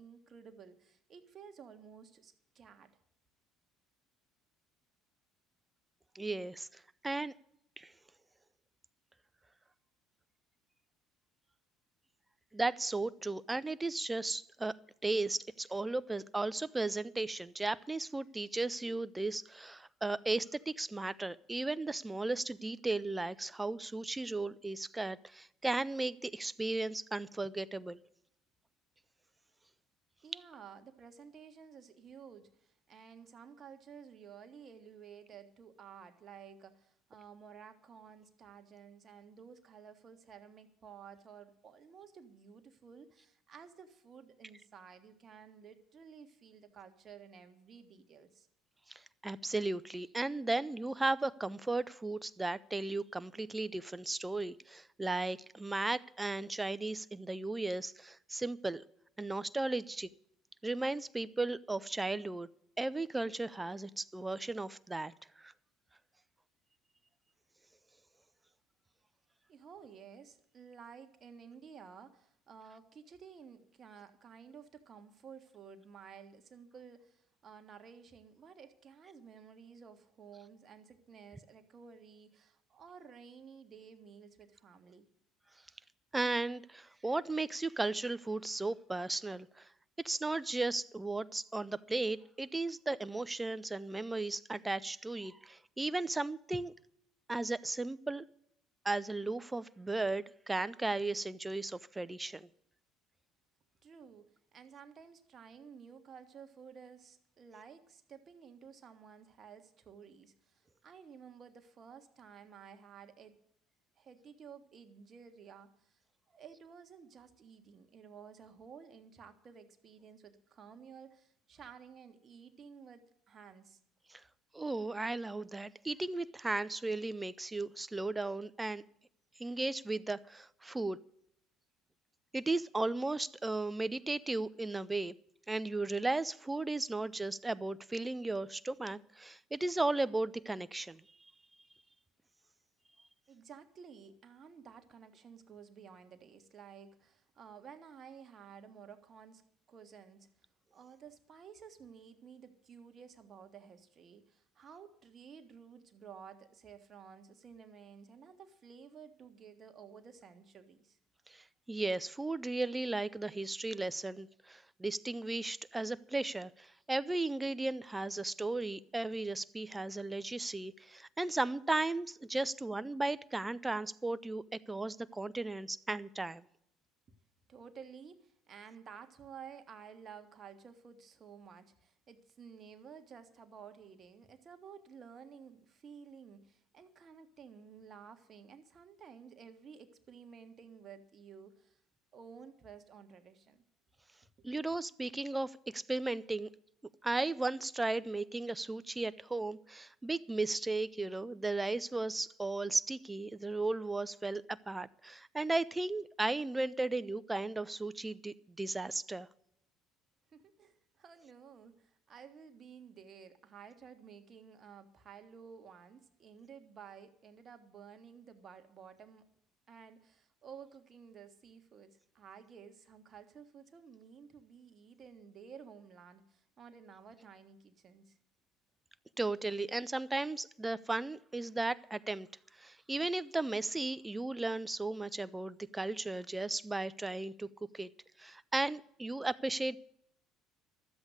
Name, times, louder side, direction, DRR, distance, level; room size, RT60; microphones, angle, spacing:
voice 1, 0.0-2.9 30.2-48.5 69.5-85.1 103.8-113.4 114.0-116.0 116.3-123.8 143.3-149.4 149.7-150.3 150.7-161.0 177.5-191.8 192.1-193.6 194.4-194.5 210.3-219.2 219.7-228.2, right 7 dB, 45° right, 7 dB, 1.6 m, -54 dB
voice 2, 6.1-7.3 7.8-7.9 12.5-14.7 15.0-28.0 48.9-58.8 59.2-60.1 60.6-62.5 62.8-65.5 86.1-89.7 90.0-96.7 97.3-98.2 98.8-102.5 124.1-124.2 124.5-128.8 129.4-131.0 132.3-135.1 135.5-141.0 161.3-176.4 194.4-196.5 197.0-209.3 229.2-232.3 232.6-237.5 237.7-237.9 238.2-239.8, right 2 dB, 15° right, 16 dB, 0.6 m, -35 dB
13.0 x 8.0 x 9.4 m, 0.71 s
hypercardioid pair, 65°, 0 cm